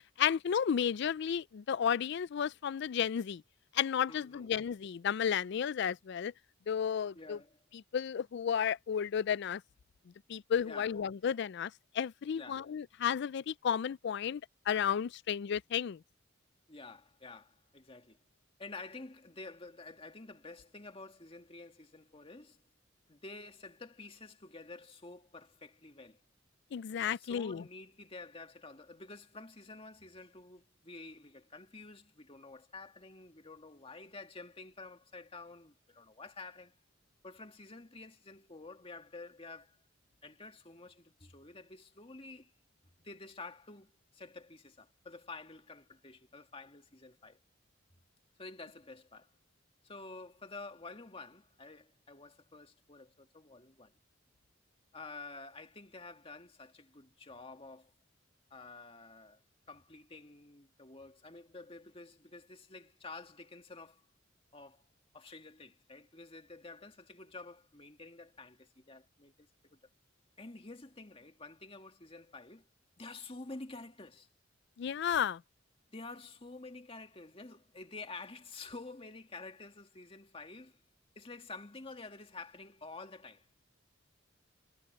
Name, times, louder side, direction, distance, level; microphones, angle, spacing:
voice 1, 0.2-3.4 3.7-6.3 6.7-7.4 7.9-9.6 10.3-14.4 14.7-16.0 26.7-27.6 74.8-75.4, left 8 dB, 60° left, 0.4 m, -32 dB
voice 2, 4.1-4.5 7.1-7.6 10.6-11.0 12.4-12.7 16.7-18.2 18.6-22.6 23.1-26.2 27.1-36.7 37.2-39.8 40.2-42.5 43.0-47.4 48.4-49.3 49.8-53.9 54.9-57.9 58.5-59.4 59.7-64.0 64.5-64.8 65.1-69.8 70.4-72.7 73.0-74.3 75.9-80.8 81.2-83.5, left 3 dB, 30° left, 2.0 m, -50 dB
head